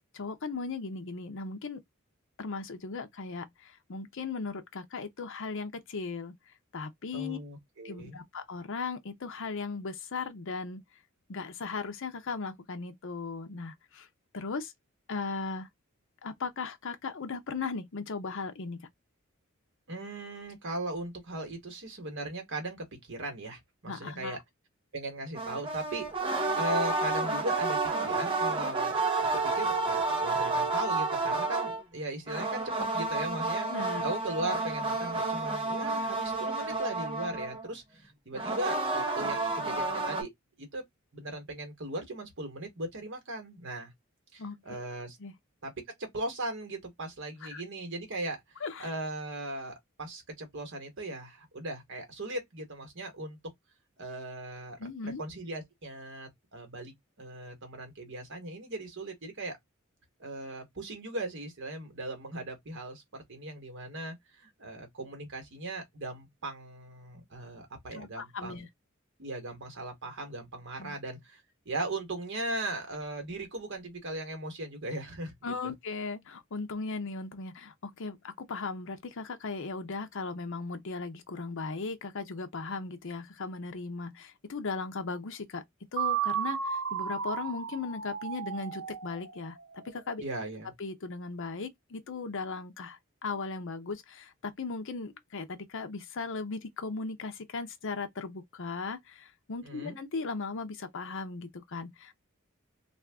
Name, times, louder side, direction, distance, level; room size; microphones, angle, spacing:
voice 1, 0.1-1.8 2.4-6.4 6.7-7.4 7.8-10.8 11.3-14.1 14.3-14.7 15.1-15.7 16.2-18.9 23.9-24.4 33.7-34.0 44.4-44.8 45.2-45.3 47.4-47.6 48.6-48.9 54.8-55.2 67.9-68.7 70.8-71.0 75.4-85.6 85.9-89.6 89.8-90.2 90.8-102.1, left 4 dB, 65° left, 0.7 m, -37 dB
voice 2, 7.1-8.2 19.9-24.4 24.9-26.0 26.5-33.7 34.0-40.3 40.6-40.8 41.1-43.9 44.3-45.2 45.6-53.4 54.0-54.8 55.0-59.6 60.2-68.7 69.2-75.7 90.2-90.7 99.6-100.0, right 1 dB, 60° right, 1.3 m, -38 dB
sound 1, 25.4-31.8 32.3-37.7 38.3-40.2, right 3 dB, 25° right, 0.8 m, -30 dB
Fall - Rpg, 86.0-89.8, right 7 dB, 80° right, 0.8 m, -34 dB
2.6 x 2.4 x 3.5 m
head